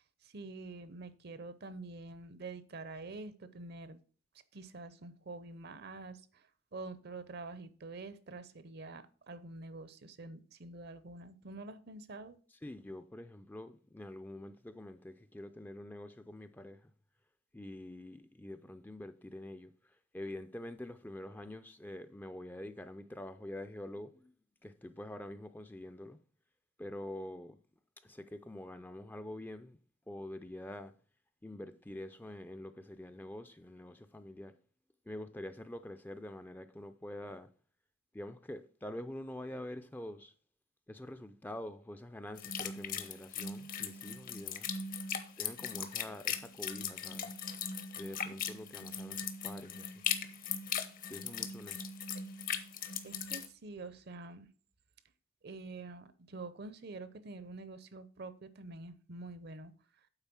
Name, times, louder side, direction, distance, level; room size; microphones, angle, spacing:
voice 1, 0.2-4.0 4.5-12.4 52.1-52.2 53.0-54.5 55.4-59.7, right 3 dB, 50° right, 0.7 m, -47 dB
voice 2, 12.6-16.9 17.5-19.7 20.1-24.3 24.6-26.2 26.8-27.6 28.0-29.8 30.1-30.9 31.4-34.5 35.1-37.5 38.1-40.3 40.9-44.7 45.4-47.3 48.0-49.9 51.1-51.9, left 1 dB, 10° left, 0.4 m, -46 dB
sound 1, 42.4-53.5, left 7 dB, 45° left, 0.8 m, -39 dB
8.9 x 4.1 x 6.0 m
head